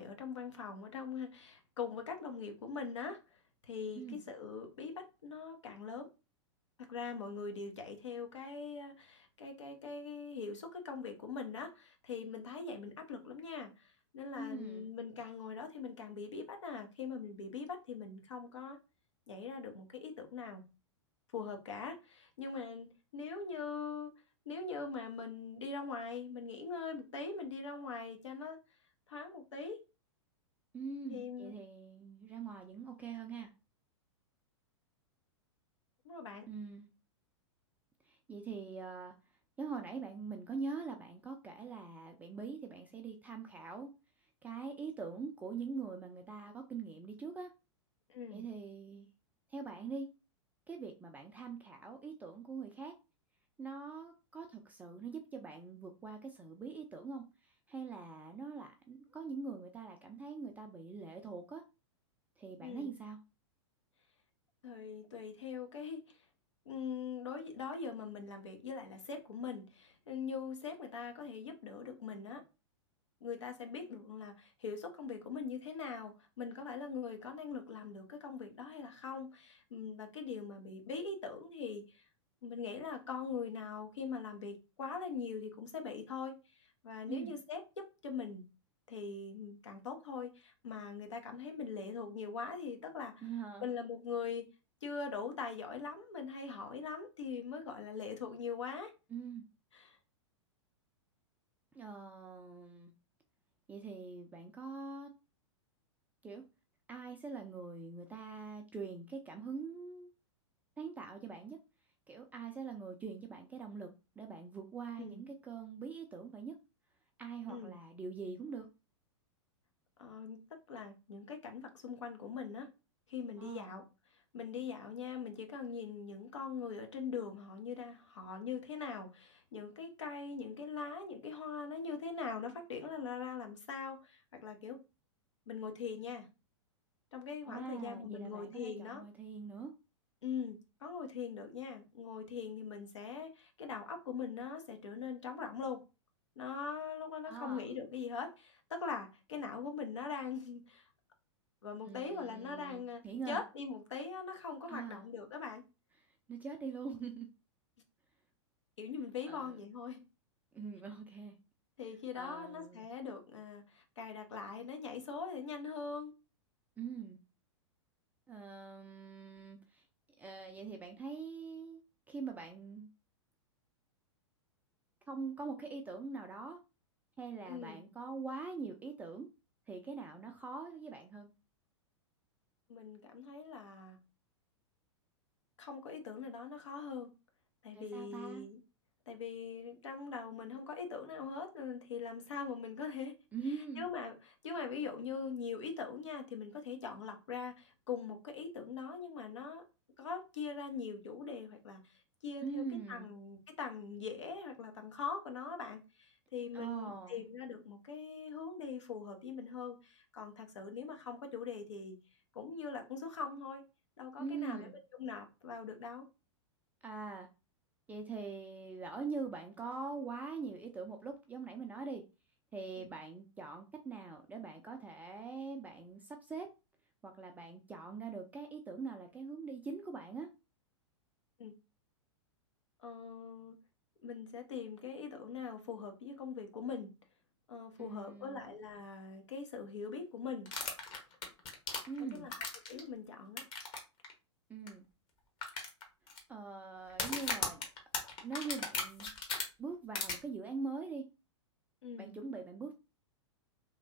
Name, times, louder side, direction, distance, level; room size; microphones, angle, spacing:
voice 1, 0.0-3.2 3.6-6.1 6.8-18.8 19.3-20.6 21.3-24.1 24.5-28.6 29.1-29.8 31.1-31.5 36.0-36.5 48.1-48.4 62.6-62.9 64.6-66.2 66.7-72.4 73.2-82.1 82.4-88.4 88.9-93.2 93.6-94.5 94.8-98.9 99.7-100.0 115.0-115.2 117.5-117.7 120.0-120.4 120.7-122.7 123.1-123.8 124.3-134.8 135.5-136.3 137.1-139.0 140.2-145.8 146.4-150.9 151.6-155.6 158.8-160.1 161.8-166.1 177.4-177.8 182.7-184.0 185.6-187.1 187.6-188.6 189.1-193.1 193.8-199.6 200.0-212.0 212.3-213.6 214.0-214.7 215.0-216.1 222.8-222.9 231.4-231.6 232.8-233.6 234.0-236.9 237.5-240.5 242.0-243.4 251.8-252.1, left 5 dB, 70° left, 0.9 m, -42 dB
voice 2, 14.4-14.9 30.7-33.5 36.5-36.9 38.0-39.1 39.6-43.9 44.4-47.5 48.3-49.1 49.5-50.1 50.7-53.0 53.6-61.6 62.4-63.2 87.1-87.3 93.2-93.7 99.1-99.4 101.7-102.9 103.7-105.1 106.2-106.4 106.9-110.1 110.8-111.6 112.1-113.9 114.2-116.6 117.2-118.7 123.4-123.7 137.4-139.7 147.3-147.6 151.9-153.4 154.7-155.0 156.0-157.3 159.3-159.6 160.5-161.4 162.2-162.9 166.8-167.2 168.3-169.8 170.2-171.8 172.1-172.9 175.1-176.6 177.2-179.3 179.7-181.3 187.7-188.5 193.3-193.9 202.4-203.1 206.5-207.2 214.2-214.7 216.8-217.3 217.9-222.0 222.5-226.5 227.0-230.3 237.8-238.4 241.9-242.3 244.5-244.8 246.3-247.7 248.2-249.1 249.6-251.0 252.0-252.7, right 5 dB, 10° right, 0.4 m, -43 dB
sound 1, 240.5-242.8 243.4-243.8 244.0-244.1 244.7-244.8 245.4-246.2 246.9-249.4 249.9-250.1, left 4 dB, 30° left, 1.0 m, -37 dB
3.0 x 2.9 x 2.6 m
figure-of-eight pair, 100°, 16 cm